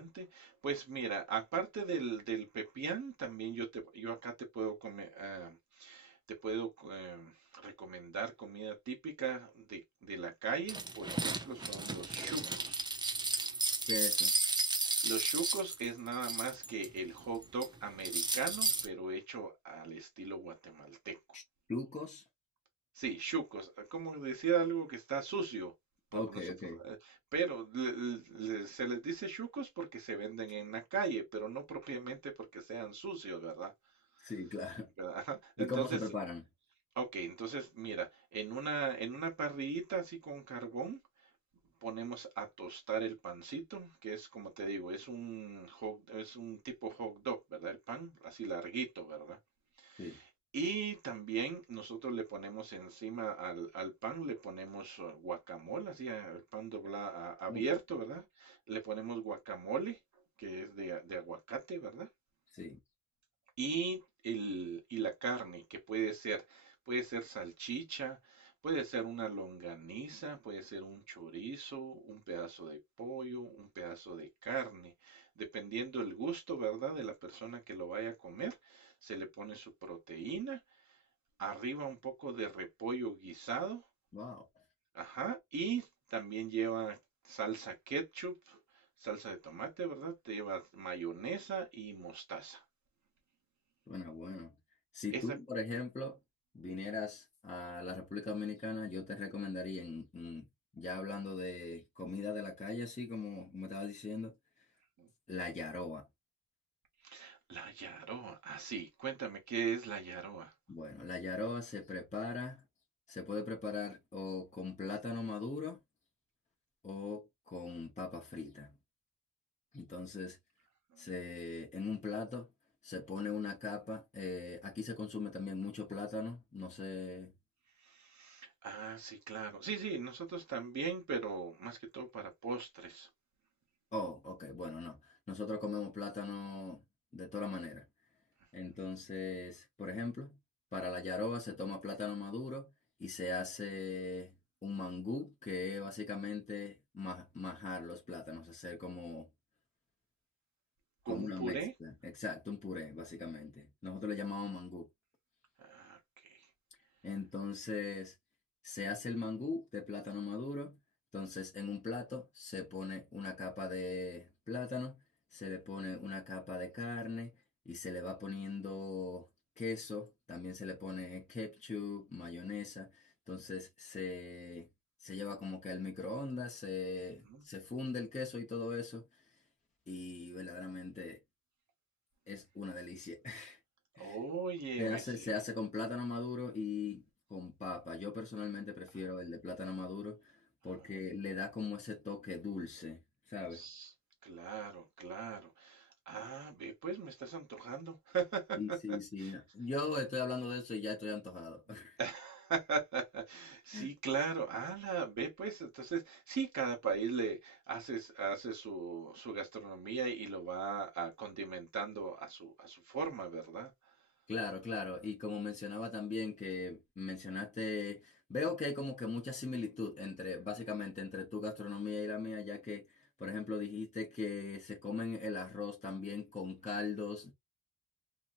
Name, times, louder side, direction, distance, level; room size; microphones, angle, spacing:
voice 1, 0.0-12.8 14.8-21.4 22.9-25.7 26.1-33.7 34.2-34.3 35.0-36.0 37.0-41.0 41.8-49.4 49.8-60.0 60.4-62.1 63.6-80.6 80.9-81.0 81.4-83.8 84.9-87.0 87.2-92.6 95.1-95.4 105.0-105.1 107.0-110.5 120.9-121.1 127.8-133.1 151.0-151.7 155.6-156.5 177.3-177.4 184.0-185.4 190.9-191.0 193.5-193.9 194.2-199.3 202.0-213.7, right 5 dB, 50° right, 1.1 m, -39 dB
sound 1, 10.7-16.9 17.2-17.7 18.0-18.8, right 2 dB, 15° right, 0.4 m, -33 dB
voice 2, 13.9-14.3 21.3-21.4 21.7-22.2 26.1-26.8 34.2-34.9 35.6-36.4 50.0-50.2 57.5-57.6 62.5-62.8 84.1-84.5 93.9-94.5 94.9-96.2 96.5-100.5 100.7-104.3 105.3-106.1 110.7-112.6 113.1-115.8 116.8-118.7 119.7-120.4 121.0-122.5 122.8-127.3 133.9-136.8 137.1-137.8 138.5-140.4 140.7-142.7 143.0-144.3 144.6-149.3 151.1-154.9 157.0-158.1 158.6-160.8 161.1-165.0 165.3-167.3 167.7-169.3 169.6-174.7 175.0-179.0 179.9-181.2 182.3-183.6 184.0-184.2 184.8-187.0 187.3-190.4 190.6-193.0 193.3-193.6 198.6-202.0 203.7-203.9 214.3-222.8 223.2-227.3, left 3 dB, 20° left, 0.8 m, -40 dB
2.9 x 2.8 x 2.5 m
wide cardioid pair, 125°, 36 cm